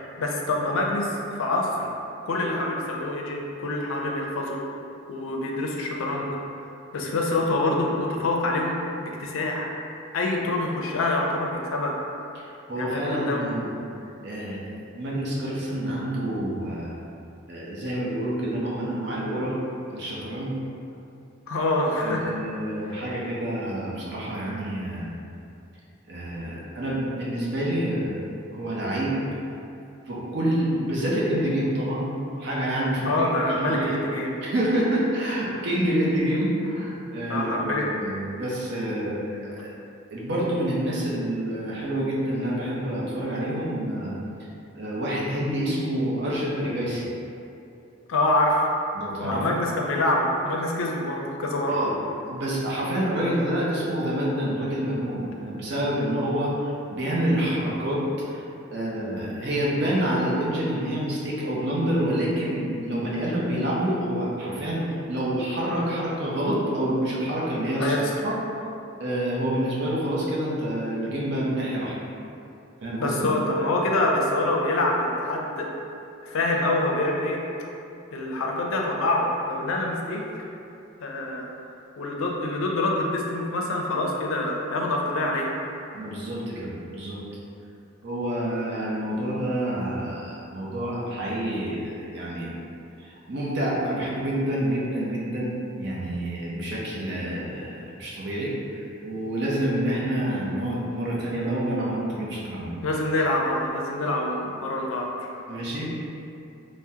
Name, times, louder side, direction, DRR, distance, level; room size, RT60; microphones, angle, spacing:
voice 1, 0.2-1.9 2.3-4.6 5.1-6.3 6.9-9.7 10.1-12.0 12.8-13.4 21.5-22.4 22.9-23.0 33.0-34.4 37.3-37.9 48.1-48.7 49.2-51.8 67.8-68.2 73.0-75.7 76.2-77.4 78.1-80.2 81.0-81.5 82.0-85.5 102.8-105.3, left 2 dB, 80° left, 0 dB, 0.4 m, -26 dB
voice 2, 12.4-13.8 14.2-14.7 15.0-16.9 17.5-19.5 19.9-20.6 22.0-25.1 26.1-28.2 28.5-29.2 30.1-34.0 34.4-39.8 40.1-44.1 44.7-47.1 48.9-49.5 51.6-51.9 52.3-58.4 58.7-68.0 68.2-68.3 69.0-71.9 72.8-73.3 85.9-87.2 88.0-92.6 93.0-98.5 99.0-102.7 105.5-106.1, right 1 dB, 55° right, -6 dB, 0.6 m, -27 dB
3.5 x 2.1 x 2.7 m, 2.7 s
head